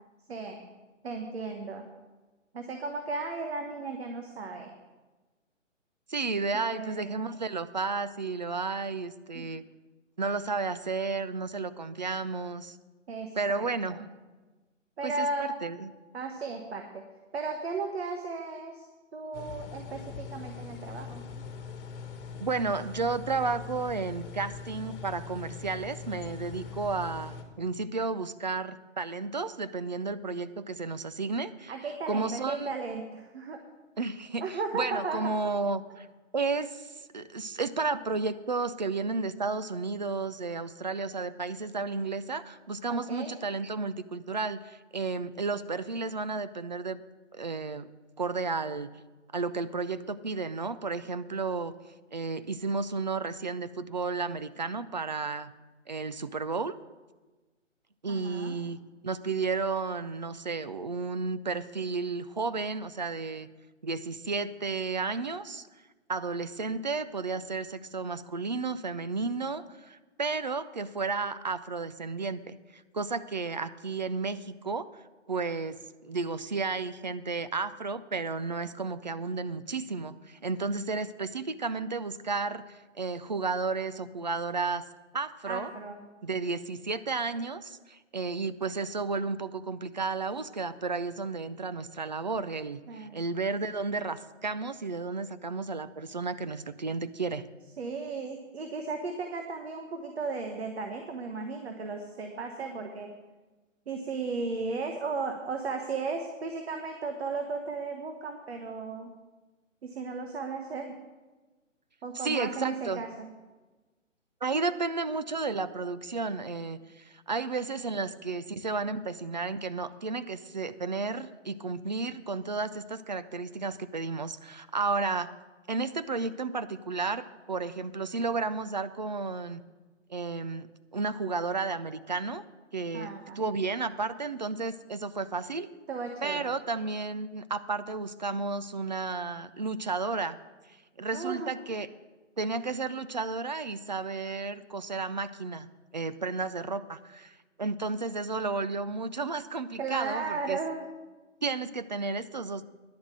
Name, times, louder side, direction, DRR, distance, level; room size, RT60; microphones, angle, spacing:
voice 1, 0.3-0.7 1.0-1.9 2.5-4.7 6.5-7.3 9.3-9.4 13.1-14.1 15.0-15.5 16.1-17.0 17.3-21.2 31.7-33.6 34.4-35.3 42.9-43.3 58.1-58.5 85.5-86.0 92.9-93.2 97.8-103.1 103.9-109.1 109.8-111.0 112.0-113.3 132.9-133.4 135.9-136.5 141.1-141.5 149.8-150.9, right 4 dB, 55° right, 5 dB, 1.3 m, -35 dB
voice 2, 6.1-9.6 10.2-12.8 13.4-14.0 15.0-15.9 22.4-31.7 32.1-32.7 34.0-36.1 36.3-47.0 47.3-47.9 48.2-48.9 49.3-51.7 52.1-55.5 55.9-56.7 58.0-58.8 59.0-63.5 63.8-65.7 66.1-75.0 75.3-75.8 76.0-84.9 85.1-85.7 86.2-97.4 112.1-113.0 114.4-125.3 125.7-129.6 130.1-130.7 130.9-132.4 132.7-133.1 133.4-135.7 136.2-140.4 141.0-141.9 142.4-145.7 145.9-150.6 151.4-152.7, right 4 dB, 35° right, 13 dB, 0.4 m, -32 dB
sound 1, 19.3-27.4, left 6 dB, 45° left, 1.6 m, -42 dB
10.5 x 7.1 x 8.2 m, 1.2 s
hypercardioid pair, 155°, 38 cm